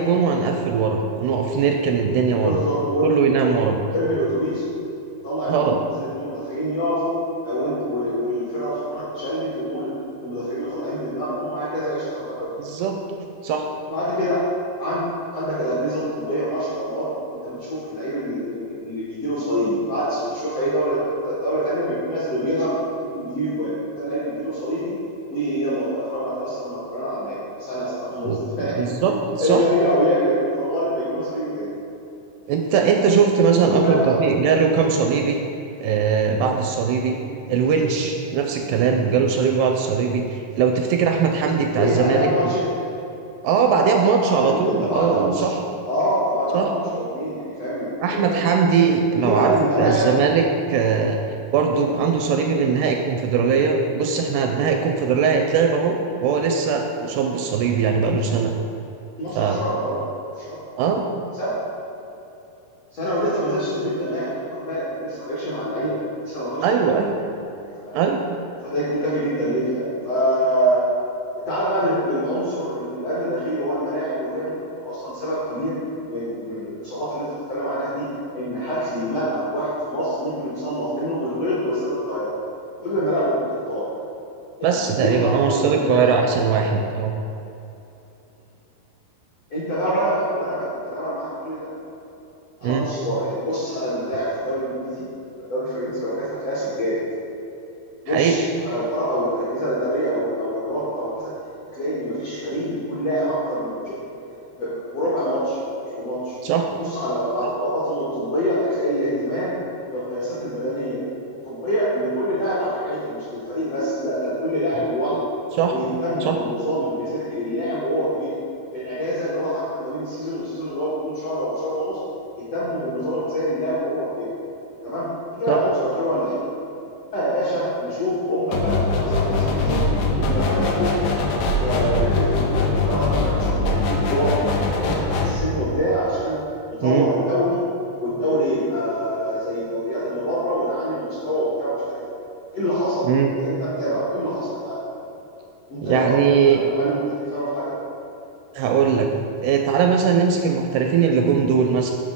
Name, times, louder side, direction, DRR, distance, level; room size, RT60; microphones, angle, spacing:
voice 1, 0.0-2.6 3.0-3.8 5.5-5.8 12.6-13.0 13.4-13.7 28.2-28.4 28.8-29.6 32.5-35.4 35.8-37.2 37.5-42.5 43.4-45.6 46.5-46.7 48.0-51.2 51.5-58.5 59.4-59.6 60.8-61.0 66.6-67.1 67.9-68.2 84.6-87.1 92.6-92.9 98.1-98.3 106.4-106.7 107.4-107.5 115.1-115.2 115.5-115.7 116.2-116.4 125.5-125.6 136.8-137.1 143.0-143.3 145.8-146.6 148.5-149.1 149.4-151.9, right 6 dB, 85° right, 3 dB, 2.4 m, -20 dB
voice 2, 2.4-3.1 3.9-4.6 5.2-7.2 7.4-9.9 10.2-12.6 13.9-14.5 14.8-15.1 15.3-22.7 23.0-25.0 25.3-31.7 33.5-34.2 36.9-37.1 41.7-42.6 43.7-43.9 44.2-45.5 45.8-48.4 49.1-50.1 50.4-50.6 51.8-52.0 59.2-60.0 60.3-60.6 61.3-61.6 62.9-66.7 67.0-67.1 67.5-67.9 68.6-70.8 71.5-75.8 76.1-78.0 78.3-82.3 82.8-83.9 84.6-86.2 89.5-91.7 92.6-95.0 95.5-97.0 98.0-101.3 101.7-104.0 104.6-105.6 105.8-106.4 106.8-109.5 109.9-111.0 111.4-115.2 115.7-118.3 118.7-122.0 122.3-124.3 124.8-126.4 127.1-129.8 130.1-130.9 131.6-134.3 134.8-136.4 136.7-137.6 138.0-142.0 142.5-144.8 145.7-147.7, equal, 65° left, -10 dB, 1.5 m, -25 dB
sound 1, 128.5-135.4, left 2 dB, 80° left, 2.8 m, -22 dB
8.6 x 6.1 x 3.7 m, 2.8 s
omnidirectional pair, 5.0 m